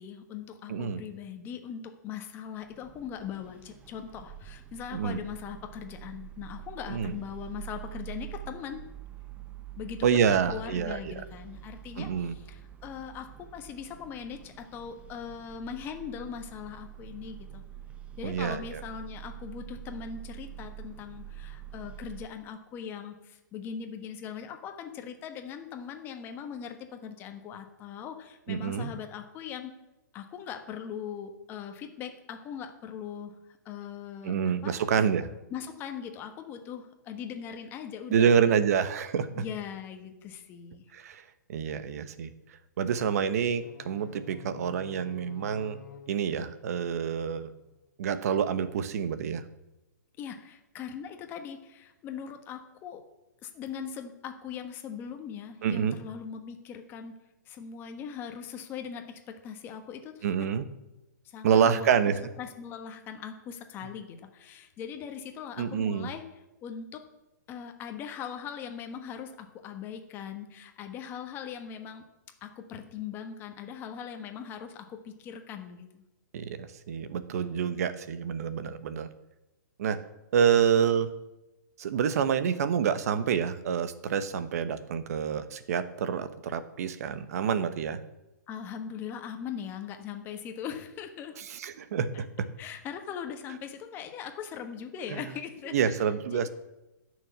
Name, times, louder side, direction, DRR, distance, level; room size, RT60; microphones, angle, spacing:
voice 1, 0.0-8.8 9.8-17.6 18.2-29.7 30.1-33.3 33.6-34.8 35.5-38.5 39.4-40.9 50.2-53.0 53.4-57.2 57.5-60.5 61.2-62.0 62.4-66.2 66.6-67.0 67.5-72.0 72.4-76.0 88.5-91.4 92.1-92.2 92.6-96.0 96.3-96.5, left 8 dB, 20° left, 6 dB, 1.3 m, -40 dB
voice 2, 0.7-1.0 4.9-5.2 6.9-7.1 10.0-11.1 12.0-12.3 18.2-18.8 28.5-28.9 34.2-35.3 38.1-39.3 40.9-41.2 41.5-42.3 42.8-45.8 46.1-47.5 48.0-49.4 55.6-56.0 60.2-60.6 61.4-62.2 65.6-66.1 76.3-79.1 79.8-80.0 80.3-81.1 81.8-88.0 91.5-92.3 95.1-95.2 95.7-96.5, right 7 dB, 55° right, 12 dB, 1.1 m, -27 dB
sound 1, 2.7-22.3, right 12 dB, 10° right, 0.6 m, -46 dB
sound 2, 43.6-47.6, left 8 dB, 80° left, 1.3 m, -49 dB
11.0 x 6.4 x 8.6 m, 0.98 s
hypercardioid pair, 155°, 10 cm